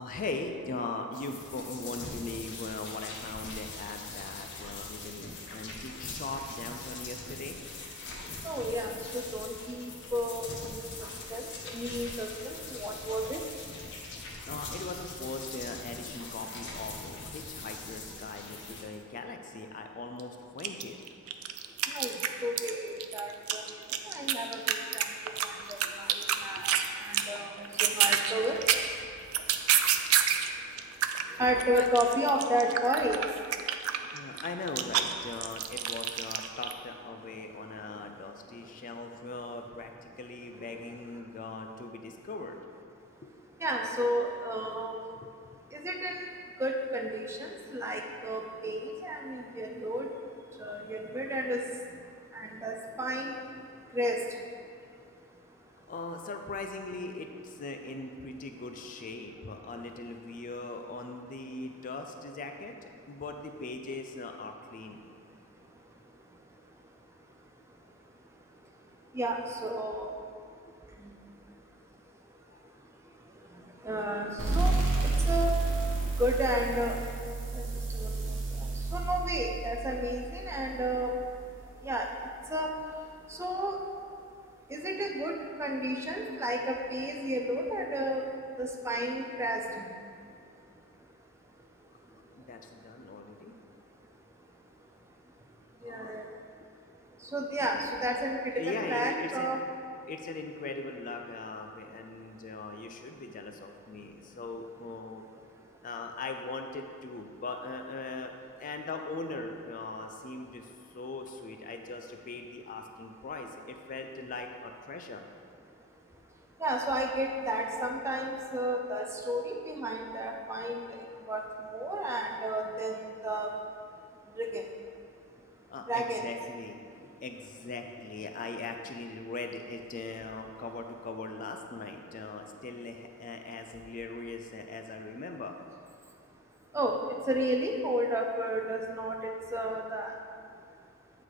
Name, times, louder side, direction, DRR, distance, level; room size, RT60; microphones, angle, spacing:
voice 1, 0.0-7.6 14.5-21.0 25.8-26.0 26.6-26.7 31.4-31.9 34.1-42.6 43.2-43.3 45.2-45.3 55.9-65.0 71.8-71.9 72.5-72.7 77.5-77.7 81.8-81.9 92.3-93.6 95.8-96.1 97.6-97.7 98.5-99.6 100.0-105.2 105.8-108.3 108.6-115.2 125.7-135.5, left 3 dB, 40° left, 5 dB, 0.4 m, -40 dB
sound 1, 1.1-18.8, left 3 dB, 55° left, 0.9 m, -42 dB
voice 2, 8.4-10.9 11.3-13.4 21.9-22.1 22.4-23.6 24.1-25.0 25.4-25.5 26.0-26.7 27.0-27.5 27.8-28.6 31.4-33.2 43.6-45.0 45.7-46.3 46.6-47.4 47.7-50.1 50.6-51.6 52.3-53.3 53.9-54.2 69.1-70.1 71.0-71.1 73.8-74.7 75.3-75.6 76.2-77.0 77.6-77.7 77.9-78.1 78.9-81.1 81.8-82.1 82.5-82.7 83.3-83.8 84.7-88.2 88.6-89.8 95.8-96.3 97.3-98.5 98.8-99.6 116.6-121.0 121.3-121.4 121.7-123.5 124.4-124.6 125.9-126.2 136.7-137.0 137.3-140.1, right 1 dB, 15° right, 2 dB, 0.5 m, -32 dB
sound 2, 20.2-20.3 20.6-22.7 23.0-26.9 27.1-27.4 27.7-30.5 30.8-36.7, right 9 dB, 85° right, 0.4 m, -28 dB
sound 3, 74.4-81.7, right 3 dB, 60° right, 1.3 m, -31 dB
8.0 x 3.8 x 4.8 m, 2.3 s
head